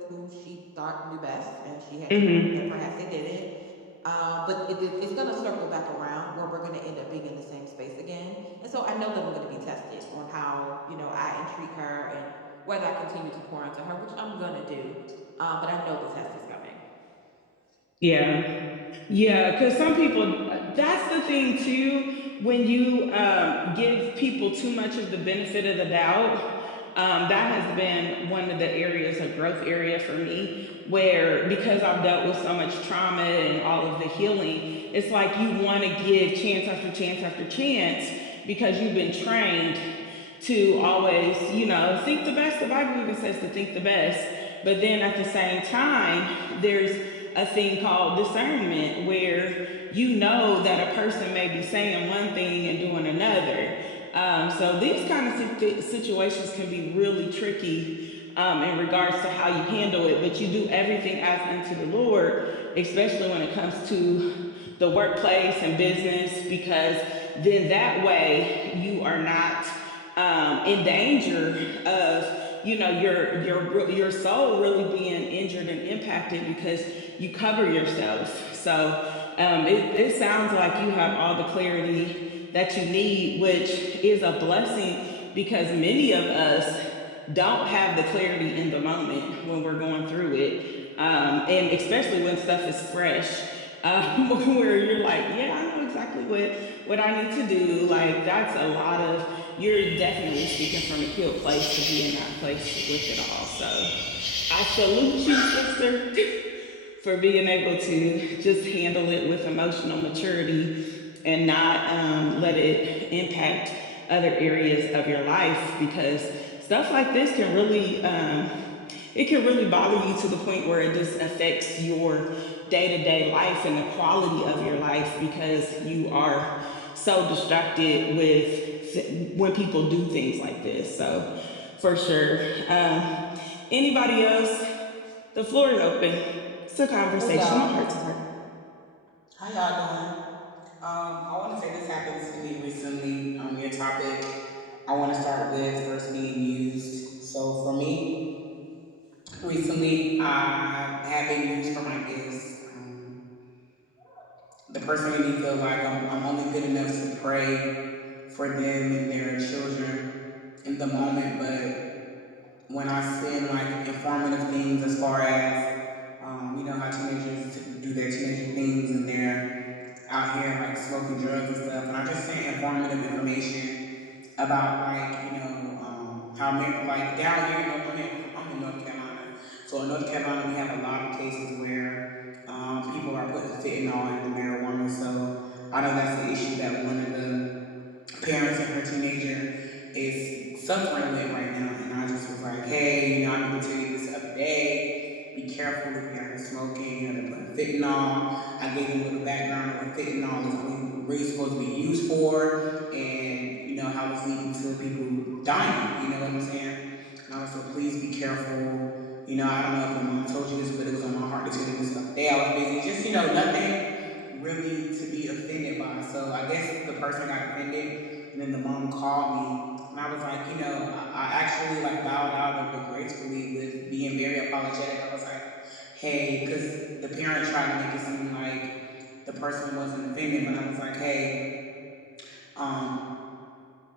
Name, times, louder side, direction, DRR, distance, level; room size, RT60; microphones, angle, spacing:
voice 1, 0.1-3.5 4.0-12.3 12.7-15.0 15.4-16.8, right 2 dB, 40° right, 1 dB, 0.9 m, -32 dB
voice 2, 2.1-2.5 18.0-18.5 19.1-86.9 87.3-111.0 111.2-134.8 135.4-136.3 136.7-138.1, left 3 dB, 40° left, 2 dB, 0.5 m, -24 dB
sound 1, 99.6-105.6, left 3 dB, 75° left, 1.6 m, -30 dB
voice 3, 137.2-137.7 139.3-140.1 140.8-144.2 144.9-148.0 149.3-153.1 154.0-154.3 154.7-157.6 158.3-160.0 160.6-161.7 162.7-165.6 166.2-169.7 170.0-173.7 174.4-182.0 182.5-187.5 188.1-208.8 209.3-219.5 219.9-226.6 226.9-228.6 228.8-228.9 229.3-231.3 232.2-232.9, equal, 20° left, -8 dB, 3.1 m, -29 dB
13.5 x 5.3 x 7.3 m, 2.4 s
head